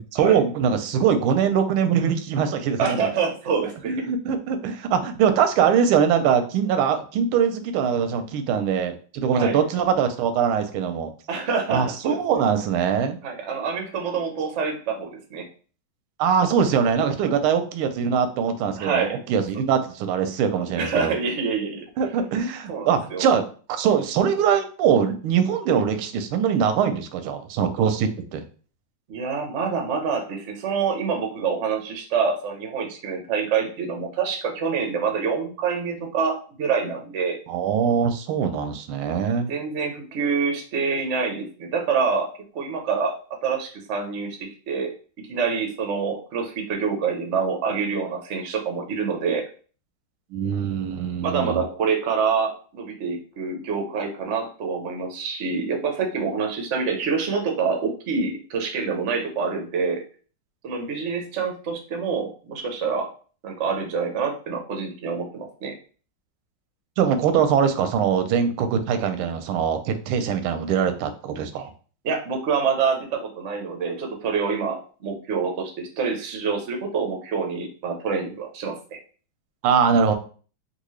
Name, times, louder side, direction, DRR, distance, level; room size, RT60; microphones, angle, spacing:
voice 1, 0.1-3.0 3.9-11.1 11.7-13.2 16.2-21.1 22.0-28.4 37.5-39.5 50.3-51.6 67.0-71.7 79.6-80.1, right 7 dB, 85° right, 8 dB, 1.4 m, -22 dB
voice 2, 2.8-4.0 9.3-9.6 11.3-12.2 13.2-15.5 18.8-19.2 20.8-21.9 22.7-23.2 29.1-37.4 39.5-43.2 43.4-44.9 45.3-49.4 51.2-60.0 60.6-63.1 63.4-65.7 72.0-79.0, right 5 dB, 70° right, 2 dB, 0.6 m, -26 dB
3.8 x 2.4 x 3.1 m, 0.40 s
omnidirectional pair, 2.3 m